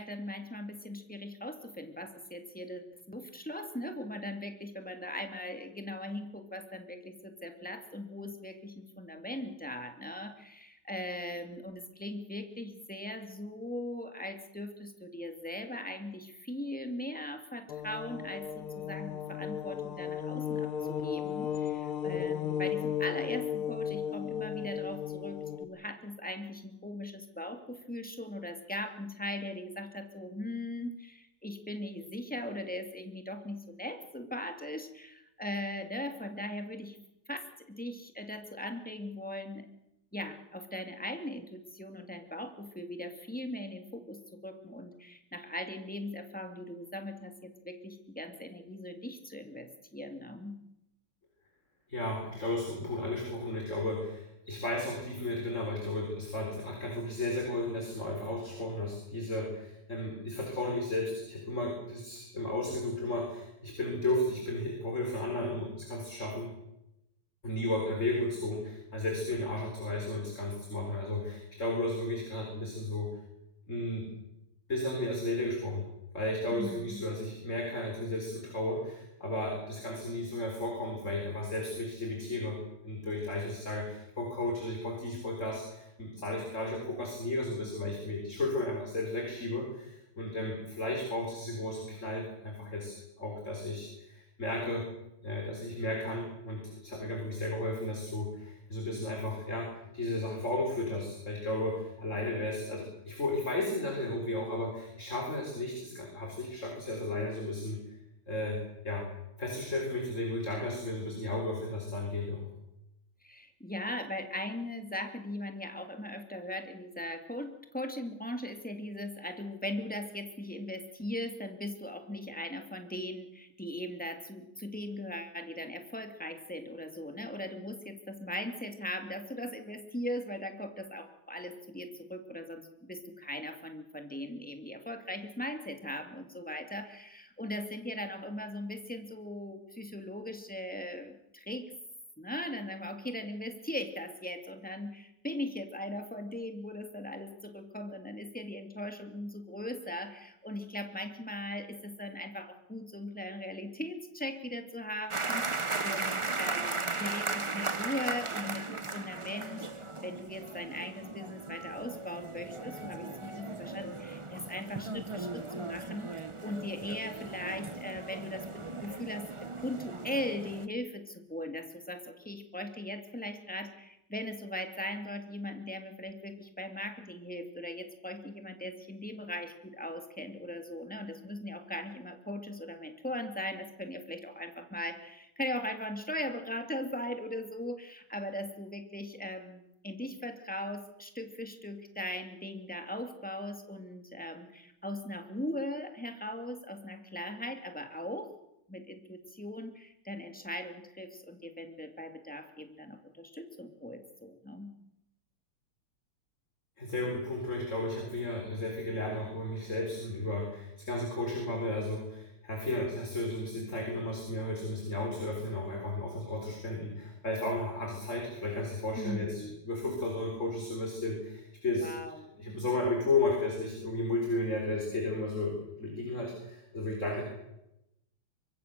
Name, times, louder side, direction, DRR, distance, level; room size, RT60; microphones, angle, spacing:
voice 1, 0.0-37.0 37.3-39.7 40.1-47.3 47.6-50.6 76.5-77.0 113.2-141.7 142.2-198.3 198.7-204.7 218.9-219.6 221.8-222.3, left 1 dB, 5° left, 6 dB, 2.4 m, -39 dB
sound 1, 17.7-25.6, left 9 dB, 80° left, 2.1 m, -35 dB
voice 2, 51.9-66.5 67.4-73.2 73.7-74.1 74.7-75.9 76.1-94.8 95.2-108.0 108.3-109.1 109.4-112.5 206.8-221.9 222.2-227.2, left 2 dB, 35° left, 1 dB, 4.6 m, -34 dB
sound 2, 155.1-170.7, right 3 dB, 40° right, 0.4 m, -37 dB
24.5 x 22.5 x 6.8 m, 0.87 s
omnidirectional pair, 2.4 m